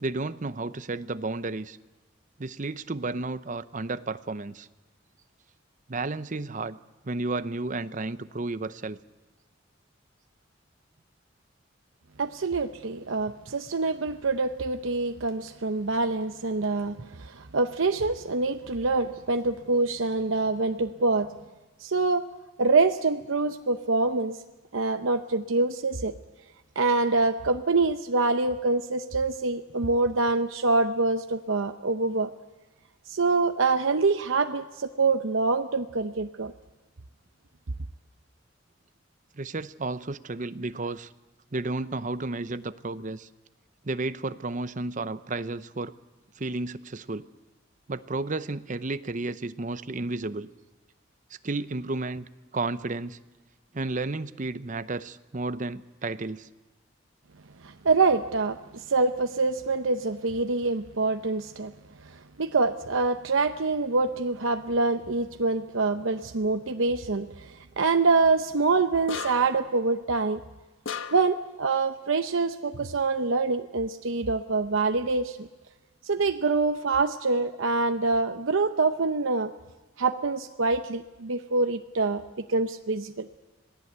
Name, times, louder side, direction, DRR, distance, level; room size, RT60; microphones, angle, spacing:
voice 1, 0.0-1.8 2.4-4.7 5.9-6.8 7.0-9.0 39.4-41.1 41.5-43.3 43.8-45.9 46.4-47.3 47.9-50.5 51.4-52.3 52.5-53.2 53.7-56.5, right 3 dB, 40° right, 13 dB, 0.7 m, -32 dB
voice 2, 12.2-21.3 21.8-22.3 22.6-24.4 24.7-26.1 26.8-32.3 33.1-36.5 57.6-61.7 62.0-70.4 71.1-75.5 76.0-79.5 80.0-82.2 82.5-83.3, right 3 dB, 85° right, 7 dB, 0.8 m, -25 dB
sound 1, 69.1-69.7 70.9-71.4, left 6 dB, 80° left, 1.3 m, -35 dB
26.5 x 18.5 x 8.1 m, 1.2 s
head